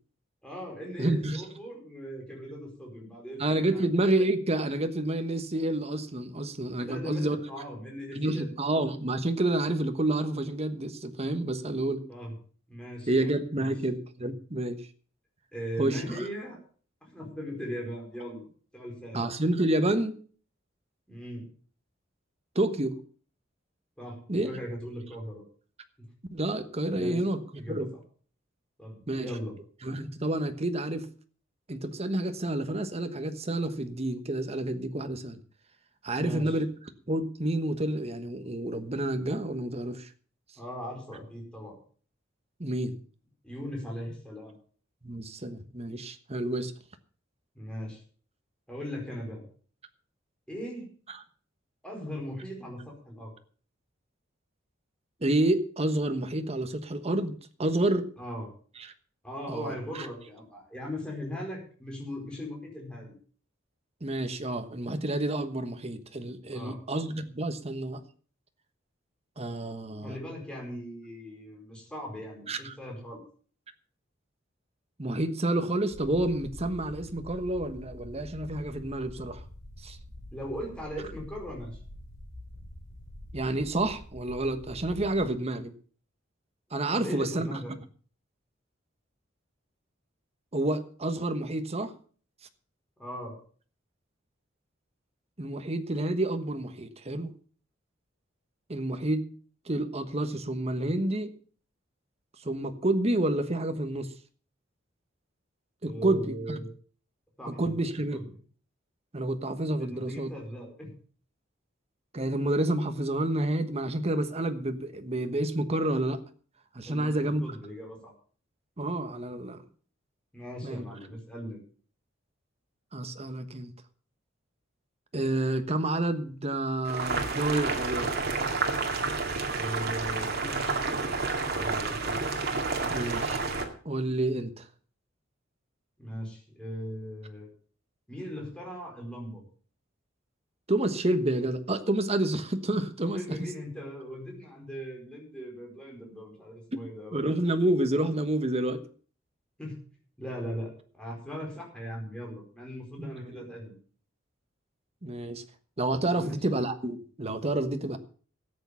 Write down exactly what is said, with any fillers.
اه ان اس او اربعة كبريتات الصوديوم بعد اذنك انا جت في يعني. دماغي ايه ك- انا جت في دماغي ان اس ال اصلا اصلا انا لا كان ده قصدي فتح اقول لك طعام ان اس ال. اه ما عشان كده انا عارف اللي كله عارفه فعشان كده لسه فاهم بسأله لك. طب ماشي هي جت معايا ماشي. كده حلو، ماشي. آه خش. ما هي عاصمة اليابان؟ يلا سؤال سهل. عاصمة اليابان امم طوكيو. صح كنت ليه؟ فاكرك هتقول القاهرة. لا القاهرة ايه هنا ماشي إجابة القاهرة. صح. طب ماشي. يلا. انت طبعا اكيد عارف. انت بتسألني حاجات سهلة فانا اسألك حاجات سهلة في الدين كده اسألك اديك واحدة سهلة. عارف النبي اللي ماشي. موت مين وطلع يعني وربنا نجاه ولا ما تعرفش؟ اه عارفه اكيد طبعا. مين؟ يونس عليه السلام. السلام، ماشي حلو اسأل. ماشي. اقول لك انا بقى، ايه اصغر محيط على سطح الارض؟ ايه اصغر محيط على سطح الارض اصغر؟ اه اه اوعى اه يغرك يا عم، يا عم اسهلها لك، مش م... مش المحيط الهادي. ماشي. اه المحيط الهادي ده اكبر محيط ال- اه الاصغر بقى استنى. خلي آه بالك يعني، مش صعب يعني، محيط سهل خالص. محيط سهل خالص. طب هو متسمى على اسم كارلا ولا ولا إيه؟ عشان انا في حاجه في دماغي بصراحه. لو قلت على اسم القارة ماشي. يعني صح ولا غلط عشان انا في حاجه في دماغي. انا انت ايه عارفه اللي بس في انا دماغك؟ هو اصغر محيط صح. اه المحيط الهادي اكبر محيط حلو. المحيط الاطلسي ثم الهندي ثم القطبي ولا في حاجه في النص؟ القطبي. آه، صح القطبي الشمالي. القطب. انا كنت حافظها في انت الدراسات. جبتها ازاي؟ كانت المدرسه محفظها لنا هادي ما أنا عشان كده بسالك ب... ب... باسم قاره ولا لا. عشان عايز المفروض اجمع. القطب اجابة صح. اه على لا. ماشي يا ماشي. معلم اسألني. اسالك انت. آه كم عدد آه دول العربية؟ آه، تسعة. ماشي. قول لي انت. ماشي آه، مين اللي اخترع اللمبة؟ توماس شيلبي يا جدع اه توماس اديسون توماس مين مين اديسون. انت وديتنا عند بلند بلايندر ده مش عارف اسمه ايه ده يا راجل. رحنا موفيز رحنا موفيز دلوقتي. لا لا لا هحسبها لك صح يا عم، يلا مع ان المفروض انا كده اتعزم. ماشي. لو هتعرف دي ماشي. تبقى لعيب لو هتعرف دي تبقى.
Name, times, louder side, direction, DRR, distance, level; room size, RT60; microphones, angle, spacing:
voice 1, 0.4-3.8 6.8-8.5 12.1-12.4 12.7-13.2 13.5-13.7 15.5-16.6 17.0-18.5 18.7-19.3 21.1-21.5 24.0-24.2 24.4-25.4 26.0-26.1 26.9-27.2 27.6-27.9 28.8-29.6 36.1-36.6 40.6-41.8 43.4-44.5 47.5-48.0 48.7-49.4 50.5-50.9 51.8-53.3 58.2-58.5 59.2-63.1 66.5-66.8 70.0-73.2 80.3-81.8 86.9-87.7 93.0-93.4 105.8-106.7 107.4-107.8 108.1-108.2 109.8-110.9 116.8-118.1 120.3-121.6 129.5-131.0 131.5-132.3 136.0-137.5 138.1-139.4 143.1-147.3 149.6-149.8 150.2-153.8 156.1-156.4, equal, 5° left, -2 dB, 4.7 m, -39 dB
voice 2, 1.0-1.4 3.4-7.4 8.1-12.0 13.1-14.8 15.8-16.0 19.1-20.2 22.5-22.9 24.3-24.5 26.3-27.9 29.1-29.3 29.8-31.1 31.7-35.4 36.0-36.7 37.1-40.1 42.6-42.9 45.0-46.7 51.1-51.2 55.2-58.1 58.8-58.9 59.5-59.8 64.0-68.0 69.4-70.1 72.5-72.8 75.0-79.4 79.8-80.0 83.3-85.7 86.7-87.6 90.5-91.9 95.4-97.3 98.7-99.2 99.7-101.3 102.4-104.1 105.8-106.6 107.6-108.2 109.1-110.3 112.1-116.2 116.7-117.4 118.8-119.6 120.6-120.8 122.9-123.7 125.1-128.1 132.9-133.4 133.8-134.7 140.7-143.5 147.1-148.8 153.0-153.4 155.0-155.4 155.8-158.0, right 1 dB, 35° right, 9 dB, 1.3 m, -29 dB
sound 1, 75.9-85.3, left 1 dB, 60° left, 6.1 m, -46 dB
Boiling, 126.9-133.6, right 3 dB, 55° right, 2.3 m, -30 dB
13.0 x 8.6 x 7.0 m, 0.43 s
head